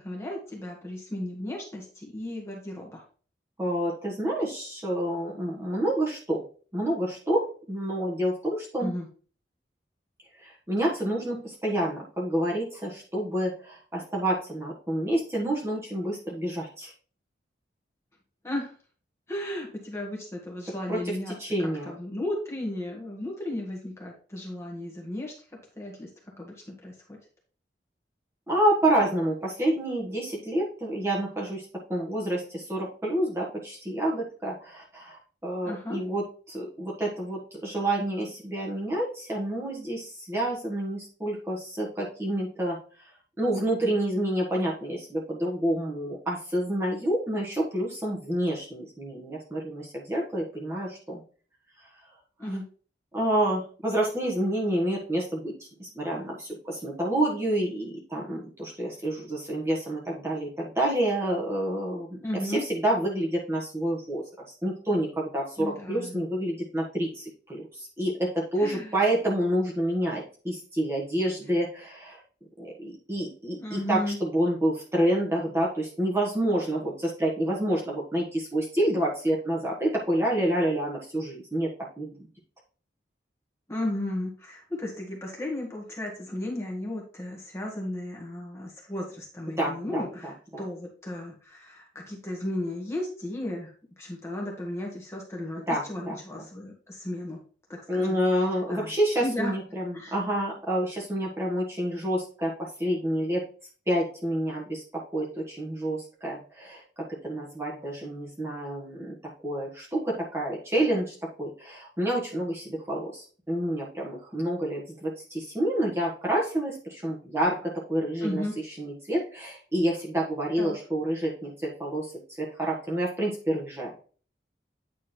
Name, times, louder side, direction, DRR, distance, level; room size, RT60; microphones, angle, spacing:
voice 1, 0.0-3.0 8.8-9.1 18.4-18.7 19.3-21.3 21.8-25.3 25.7-26.1 26.4-27.2 35.6-36.0 52.4-52.6 62.2-62.6 65.6-66.2 68.6-69.0 73.6-74.2 83.7-93.7 94.0-97.4 97.7-99.5 99.9-100.2 118.2-118.5 120.6-120.7, left 1 dB, 15° left, -1 dB, 1.6 m, -34 dB
voice 2, 3.6-6.4 6.7-8.9 10.4-16.9 20.9-21.9 28.5-42.8 43.4-51.2 52.4-52.5 53.1-55.5 55.8-64.2 64.6-72.2 72.6-81.7 82.0-82.3 89.6-90.6 95.7-96.4 97.9-103.4 103.9-109.1 109.4-122.1 122.4-123.9, right 1 dB, 15° right, -4 dB, 1.5 m, -28 dB
9.0 x 3.6 x 4.3 m, 0.41 s
head